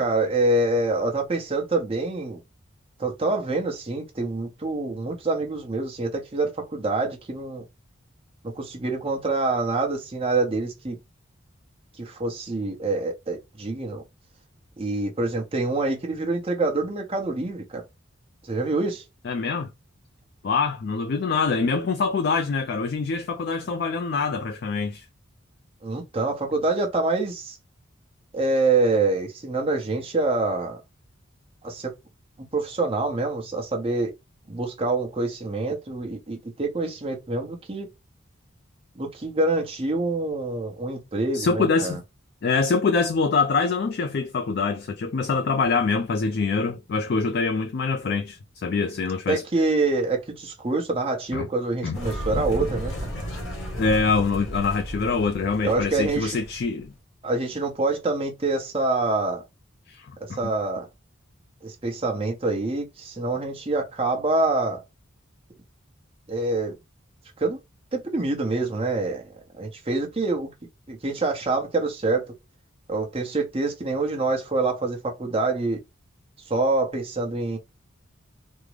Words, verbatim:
Cara, é, eu tava pensando também, tô- tava vendo assim, que tem muito, muitos amigos meus, assim, até que fizeram faculdade, que não, não conseguiram encontrar nada assim na área deles que, que fosse é, é, digno. E, por exemplo, tem um aí que ele virou entregador do Mercado Livre, cara. Você já viu isso? É mesmo? Ah, não duvido nada. E mesmo com faculdade, né, cara? Hoje em dia as faculdades estão valendo nada, praticamente. Então, a faculdade já tá mais é, ensinando a gente a, a ser um profissional mesmo, a saber buscar um conhecimento e, e- e ter conhecimento mesmo do que, do que garantir um, um Se emprego, eu né, pudesse, cara? é, se eu pudesse voltar atrás, eu não tinha feito faculdade, só tinha começado a trabalhar mesmo, fazer dinheiro. Eu acho que hoje eu estaria muito mais na frente, sabia? Se eu não É tivesse. que, é que o discurso, a narrativa, quando a gente começou, era outra, né? É, o- a narrativa era outra, Eu realmente. acho que a Parecia que você gente, tinha. a gente não pode também ter essa, essa, esse pensamento aí, que senão a gente acaba é, ficando deprimido mesmo, né? A gente fez o que, o que o que a gente achava que era o certo. Eu tenho certeza que nenhum de nós foi lá fazer faculdade só pensando em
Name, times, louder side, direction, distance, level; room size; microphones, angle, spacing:
voice 1, 0.0-2.4 3.0-7.6 8.4-11.0 12.0-14.0 14.8-17.8 18.5-19.0 25.8-27.6 28.3-30.8 31.6-31.9 32.5-34.1 34.5-37.9 39.0-42.0 49.3-53.1 55.6-56.4 57.2-59.4 60.2-60.9 61.6-64.8 66.3-66.7 67.4-67.6 67.9-69.2 69.6-70.5 70.9-72.3 72.9-75.8 76.5-77.6, right 2 dB, 25° right, 0.8 m, -26 dB
voice 2, 19.2-19.7 20.4-25.1 41.3-42.0 42.4-49.4 51.3-51.5 51.8-52.0 52.3-52.4 53.8-56.9 59.9-60.4, left 4 dB, 50° left, 0.3 m, -24 dB
sound 1, 51.9-56.8, equal, 70° left, 1.3 m, -33 dB
3.5 x 2.0 x 3.2 m
head